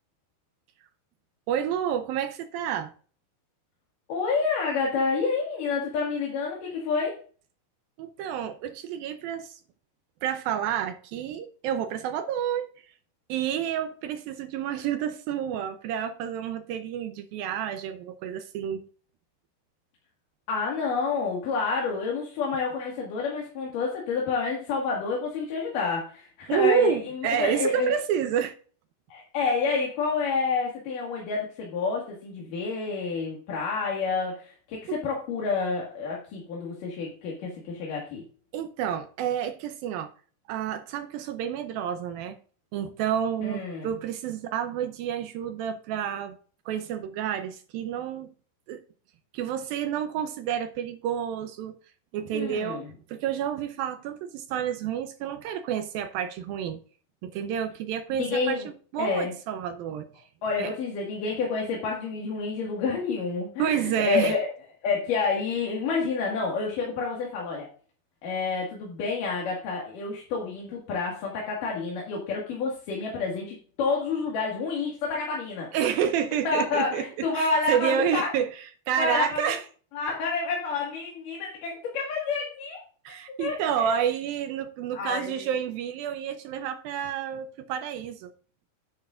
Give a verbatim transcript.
Oi, Lu, como é que você tá? Oi, Agatha. E aí, menina, tu tá me ligando? O que que foi? Então, eu te liguei pra, pra falar que eu vou pra Salvador e eu preciso de uma ajuda sua pra fazer um roteirinho de viagem, alguma coisa assim. Ah, não, claro. Eu não sou a maior conhecedora, mas com toda certeza, pelo menos de Salvador, eu consigo te ajudar. Uhul! E- É isso que eu e- preciso. É, e aí, qual é? Você tem alguma ideia do que você gosta, assim, de ver? Praia? O que que você procura aqui quando você chega, que, que você quer chegar aqui? Então, é que assim, ó, ah, sabe que eu sou bem medrosa, né? Então, eu Hum. precisava de ajuda pra conhecer lugares que não que você não considera perigoso, entendeu? Hum. Porque eu já ouvi falar tantas histórias ruins que eu não quero conhecer a parte ruim, entendeu? Eu queria conhecer a parte Ninguém. boa de É. Salvador. Olha, eu vou te É, dizer, ninguém quer conhecer parte ruim de lugar nenhum. pois é. É, é que aí, imagina, não, eu chego pra você e falo, olha, é, tudo bem, Agatha, eu estou indo pra Santa Catarina e eu quero que você me apresente todos os lugares ruins de Santa Catarina. Tu vai olhar pra Seria. mim, tá? Vai olhar Caraca! pra mim, e vai falar, menina, o que é que tu quer Então, aí no, no caso de fazer? Joinville, eu ia te levar para o paraíso.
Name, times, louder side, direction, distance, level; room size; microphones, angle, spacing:
voice 1, 1.5-2.9 8.0-9.6 10.2-12.7 13.3-18.8 26.5-28.6 34.9-35.0 38.5-40.1 40.5-42.4 42.7-46.4 46.7-48.3 48.7-48.8 49.3-51.8 52.1-52.8 53.1-56.8 57.2-60.1 60.6-60.7 63.6-64.4 75.7-77.1 77.3-78.5 78.9-79.6 83.1-88.3, right 9 dB, 80° right, 2.2 m, -29 dB
voice 2, 4.1-7.2 20.5-27.9 29.1-38.2 43.4-43.9 52.3-52.9 58.2-58.7 59.0-59.3 60.4-64.4 64.8-67.7 68.2-75.7 76.4-78.3 79.0-79.6 79.9-82.8 83.1-83.9 84.9-85.5, left 4 dB, 60° left, 3.2 m, -29 dB
9.9 x 9.7 x 2.5 m
omnidirectional pair, 4.7 m